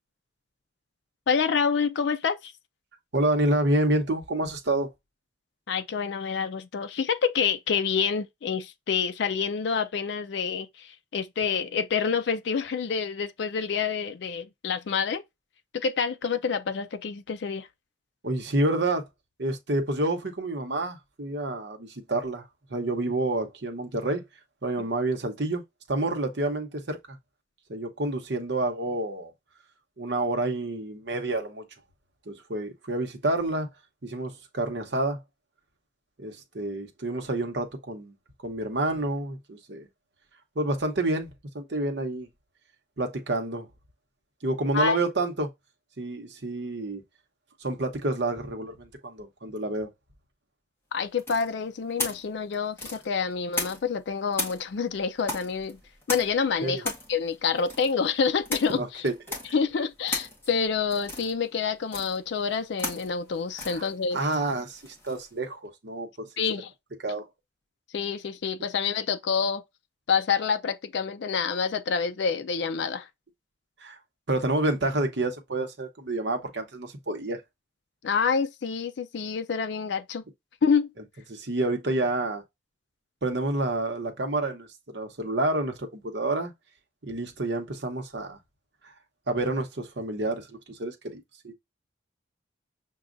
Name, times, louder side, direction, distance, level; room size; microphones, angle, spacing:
voice 1, 1.3-2.5 5.7-15.2 15.7-17.7 44.7-45.0 50.9-55.8 56.1-59.0 59.5-64.2 66.4-66.7 67.9-69.6 70.1-73.1 78.0-80.2 80.6-80.9, left 6 dB, 60° left, 0.4 m, -27 dB
voice 2, 3.1-4.9 18.2-19.1 19.4-22.5 22.7-24.2 24.6-25.6 25.9-27.2 27.7-29.3 30.0-31.6 32.3-33.7 34.0-35.2 36.2-38.1 38.4-39.9 40.6-41.3 41.5-42.3 43.0-43.7 44.4-45.5 46.0-47.0 47.6-49.9 56.6-56.8 58.7-59.4 63.7-63.8 64.1-66.3 67.0-67.2 73.8-74.0 74.3-77.4 81.3-82.4 83.2-84.7 84.9-86.5 87.0-88.4 89.3-91.5, right 2 dB, 60° right, 0.9 m, -28 dB
sound 1, 51.2-54.0 54.3-65.3, left 2 dB, 10° left, 1.1 m, -37 dB
6.1 x 2.3 x 2.5 m
head